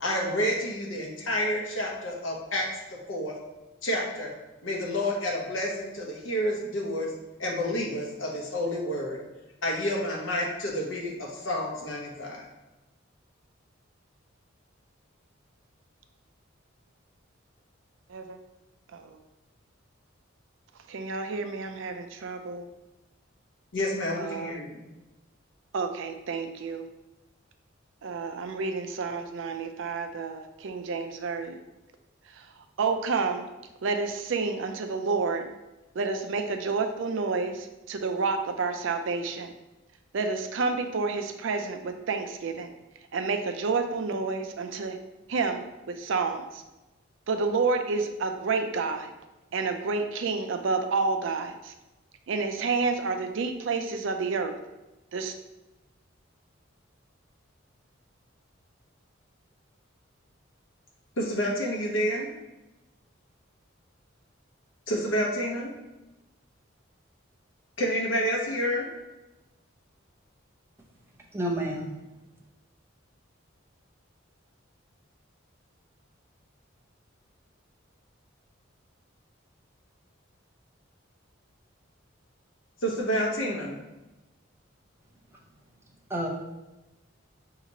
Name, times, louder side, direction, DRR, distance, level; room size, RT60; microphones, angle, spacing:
voice 1, 0.0-3.4 3.8-4.3 4.6-7.1 7.4-9.2 9.6-12.4 23.7-24.8 61.2-62.3 64.9-65.7 67.8-68.9 82.8-83.8, equal, 75° left, -1 dB, 1.0 m, -29 dB
voice 2, 20.9-22.7 24.2-24.6 25.7-26.8 28.0-31.6 32.4-32.5 32.8-33.5 33.8-35.5 36.0-39.5 40.1-42.7 43.1-45.0 45.3-45.6 45.9-46.6 47.3-49.1 49.5-51.7 52.3-54.6 55.1-55.3, right 4 dB, 70° right, 6 dB, 0.4 m, -29 dB
voice 3, 71.3-71.9 86.1-86.3, right 1 dB, 15° right, -2 dB, 0.6 m, -29 dB
5.8 x 2.8 x 2.8 m, 1.0 s
head